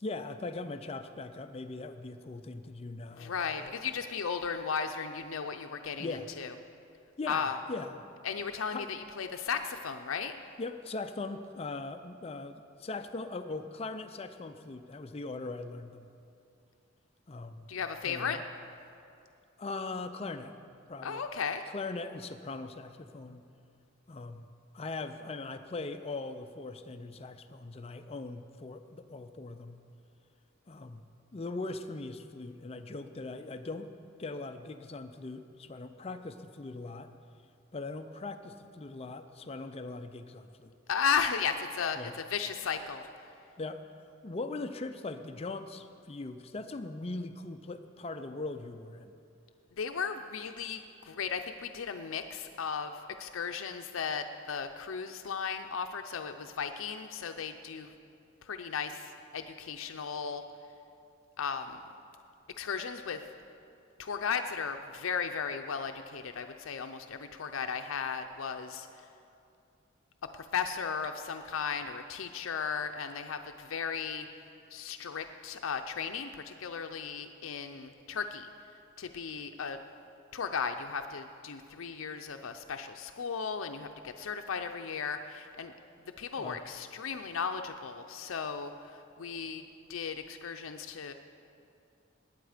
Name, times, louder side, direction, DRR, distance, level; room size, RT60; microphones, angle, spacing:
voice 1, 0.0-3.3 3.6-3.7 6.0-6.3 7.2-8.1 8.7-8.9 10.6-16.1 17.3-17.7 18.0-18.4 19.6-20.5 20.9-21.2 21.7-23.4 24.1-24.5 24.7-29.8 30.7-31.0 31.3-33.9 34.2-37.1 37.7-40.7 42.0-42.1 43.6-49.1 86.4-86.6, left 3 dB, 30° left, 9 dB, 0.4 m, -40 dB
voice 2, 3.1-6.6 7.3-7.6 8.2-10.3 17.7-18.4 21.0-21.6 40.9-43.1 49.8-57.9 58.4-60.4 61.4-61.8 62.6-63.2 64.0-68.9 70.2-74.3 74.7-78.5 79.0-79.8 80.3-85.7 86.2-89.6 89.9-91.1, left 6 dB, 80° left, 6 dB, 0.5 m, -35 dB
19.5 x 8.9 x 5.0 m, 2.6 s
head